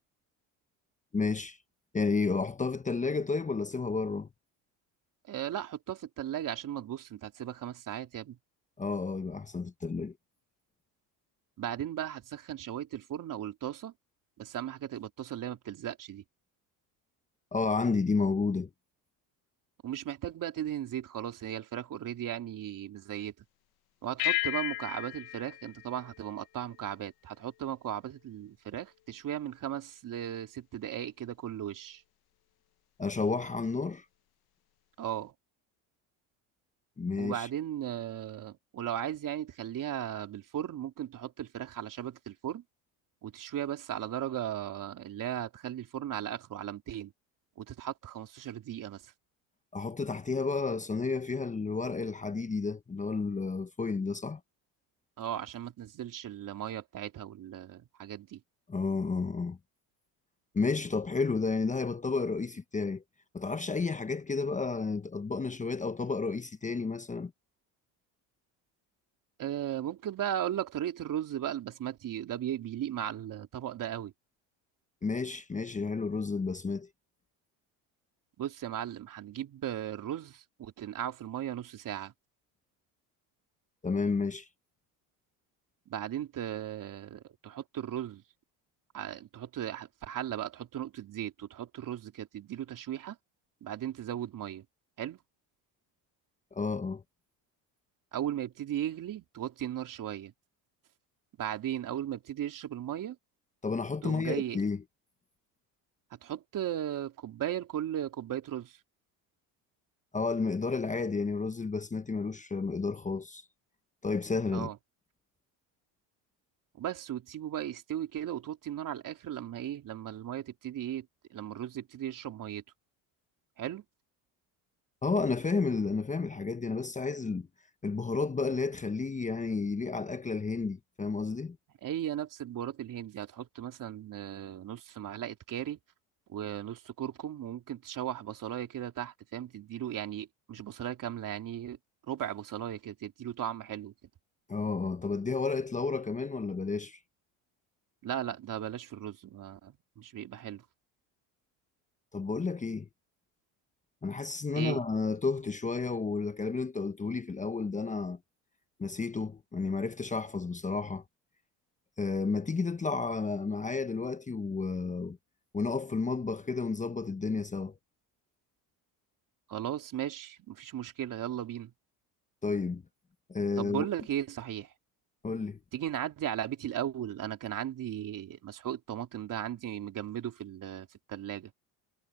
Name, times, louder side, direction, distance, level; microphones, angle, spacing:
voice 1, 1.1-1.6 1.9-4.3 8.8-10.1 17.5-18.7 33.0-34.0 37.0-37.5 49.7-54.4 58.7-59.6 60.5-63.0 63.3-67.3 75.0-76.9 83.8-84.5 96.5-97.0 103.6-104.8 110.1-113.4 114.0-114.7 125.0-127.5 127.8-131.6 144.5-147.0 152.1-152.9 154.0-158.2 158.8-161.0 162.0-165.2 165.5-167.8 172.4-172.8 173.3-173.9 175.2-175.6, left 4 dB, 20° left, 1.2 m, -31 dB
voice 2, 5.3-8.4 11.6-13.9 14.4-16.2 19.8-23.5 24.0-32.0 35.0-35.3 37.2-42.6 43.2-47.1 47.6-49.1 55.2-58.4 69.4-74.1 78.4-82.1 85.9-88.2 88.9-93.2 93.6-94.6 95.0-95.2 98.1-100.3 101.4-103.2 104.0-104.6 106.2-108.8 114.5-114.8 116.7-122.6 123.6-123.8 131.8-135.8 136.3-141.8 142.0-143.9 148.0-150.6 154.6-154.8 169.5-171.7 173.6-174.7 175.7-181.5, right 11 dB, 50° right, 3.4 m, -37 dB
sound 1, 24.2-27.0, left 18 dB, 60° left, 1.2 m, -34 dB
supercardioid pair, 95°, 41 cm